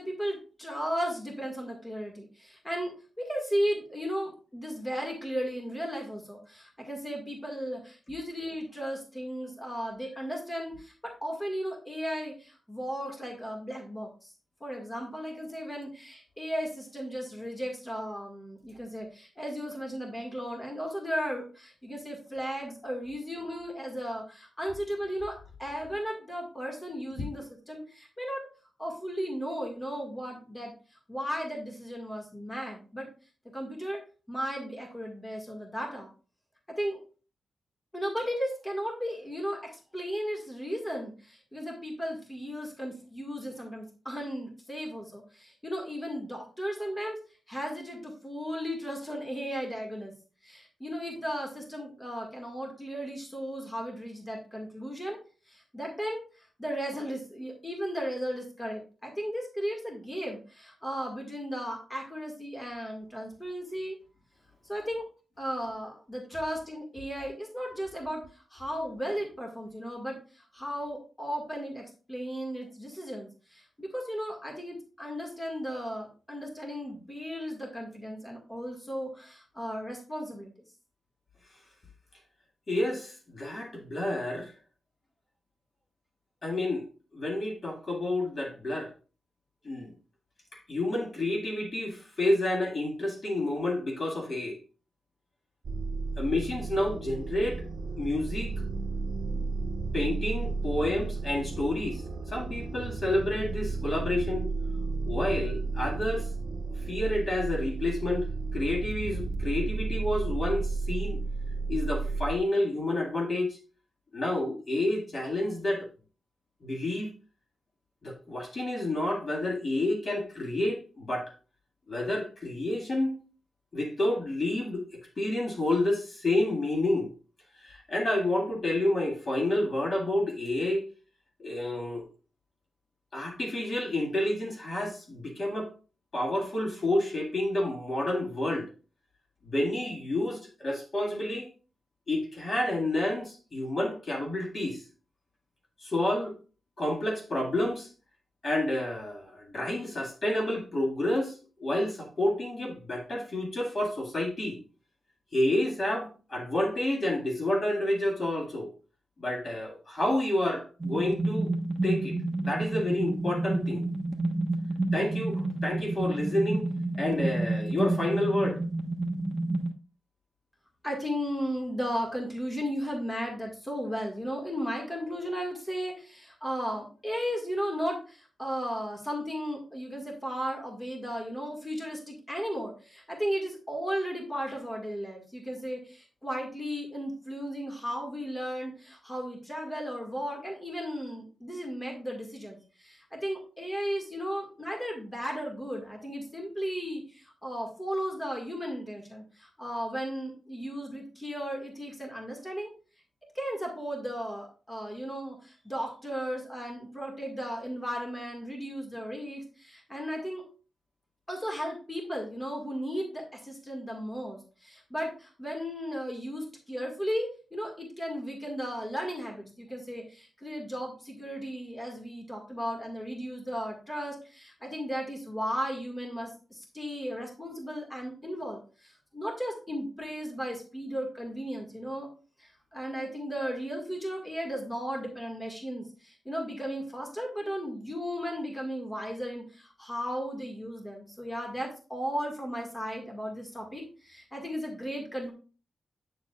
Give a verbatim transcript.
people trust depends on the clarity, and we can see, you know, this very clearly in real life also. I can say people usually trust things uh, they understand, but often, you know, AI works like a black box. For example, I can say when AI system just rejects, um you can say, as you also mentioned, the bank loan, and also there are, you can say, flags or resume as a unsuitable, you know, even if the person using the system may not or fully know, you know, what that why that decision was made, but the computer might be accurate based on the data. I think, you know, but it is cannot be, you know, explain its reason, because the people feels confused and sometimes unsafe also. You know, even doctors sometimes hesitate to fully trust on AI diagnosis, you know, if the system uh, cannot clearly shows how it reached that conclusion. That time the result is, even the result is correct. I think this creates a gap uh, between the accuracy and transparency. So I think uh, the trust in A I is not just about how well it performs, you know, but how open it explains its decisions. Because, you know, I think it's understand the understanding builds the confidence and also uh, responsibilities. Yes, that blur, I mean, when we talk about that blur, mm, human creativity face an interesting moment because of A I. Uh, Machines now generate music, painting, poems, and stories. Some people celebrate this collaboration, while others fear it as a replacement. Creativity, creativity was once seen is the final human advantage. Now, A I challenge that belief. The question is not whether A I can create, but whether creation without lived experience hold the same meaning. And I want to tell you my final word about A I. Um, artificial intelligence has become a powerful force shaping the modern world. When used responsibly, it can enhance human capabilities, solve complex problems, and uh, drive sustainable progress while supporting a better future for society. A Is have advantage and disadvantages also, but uh, how you are going to take it, that is a very important thing. Thank you, thank you for listening, and uh, your final word. I think the conclusion you have made that so well. You know, in my conclusion, I would say uh, A I is, you know, not uh, something you can say far away, the, you know, futuristic anymore. I think it is already part of our daily lives. You can say quietly influencing how we learn, how we travel or work, and even this is make the decisions. I think A I is, you know, neither bad or good. I think it simply uh, follows the human intention uh, when used with care, ethics, and understanding. It can support the uh, you know, doctors and protect the environment, reduce the risks, and I think also help people, you know, who need the assistance the most. But when uh, used carefully, you know, it can weaken the learning habits, you can say, create job security as we talked about, and the reduce the trust. I think that is why human must stay responsible and involved, not just impressed by speed or convenience, you know. And I think the real future of AI does not depend on machines, you know, becoming faster, but on human becoming wiser in how they use them. So yeah, that's all from my side about this topic. I think it's a great con-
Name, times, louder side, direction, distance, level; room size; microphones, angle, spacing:
voice 1, 0.0-14.3 14.6-28.5 28.8-30.7 31.1-33.1 33.5-34.0 34.3-36.1 36.7-37.0 37.9-47.2 47.5-50.1 50.4-55.2 55.5-56.2 56.6-64.0 64.7-65.0 65.4-68.2 68.5-80.5 170.8-202.7 203.4-210.4 211.3-232.1 232.4-245.3, equal, 10° left, 1.8 m, -35 dB
voice 2, 82.7-84.5 86.4-86.9 87.1-88.9 89.6-89.9 90.5-94.6 96.2-97.7 98.0-98.5 99.9-102.0 102.3-104.5 105.1-106.3 106.8-111.2 111.7-113.6 114.1-115.9 116.6-117.1 118.0-121.3 121.9-123.2 123.7-127.1 127.6-130.8 131.4-132.1 133.1-135.7 136.1-138.7 139.4-141.5 142.1-144.8 145.8-146.4 146.8-147.9 148.4-154.6 155.3-158.7 159.2-161.5 161.8-162.2 162.4-163.9 164.9-166.7 166.9-168.6, left 1 dB, 40° left, 1.9 m, -29 dB
sound 1, 95.6-112.4, right 3 dB, 55° right, 1.0 m, -33 dB
sound 2, 160.8-169.7, right 2 dB, 25° right, 1.1 m, -30 dB
9.3 x 6.9 x 2.4 m
wide cardioid pair, 135°, 0 cm